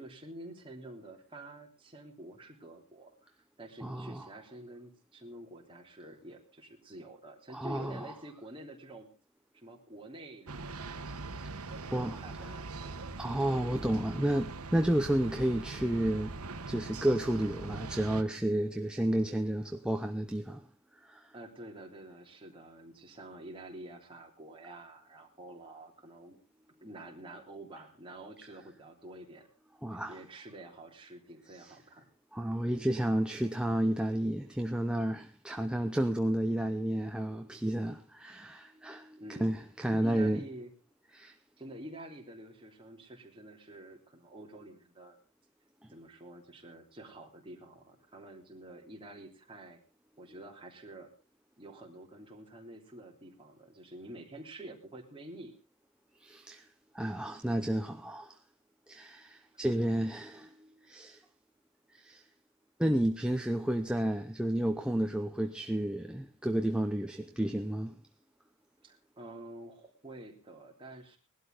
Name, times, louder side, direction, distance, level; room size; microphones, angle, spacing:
voice 1, 0.0-3.3 3.6-9.1 9.5-13.1 21.3-26.4 26.8-29.5 30.1-32.0 39.2-39.6 40.0-40.7 41.6-45.2 45.9-49.8 50.2-51.1 51.6-55.5 59.5-59.9 68.8-71.2, right 1 dB, 25° right, 3.2 m, -48 dB
voice 2, 3.8-4.2 7.5-8.1 11.9-12.2 13.2-16.3 16.7-20.6 21.1-21.2 29.8-30.2 32.3-40.4 41.1-41.3 56.2-56.7 56.9-58.4 58.9-60.5 60.9-61.2 61.9-62.2 62.8-68.0, right 1 dB, 5° right, 0.7 m, -31 dB
sound 1, 10.5-18.2, right 3 dB, 80° right, 1.2 m, -42 dB
19.5 x 12.0 x 3.9 m
head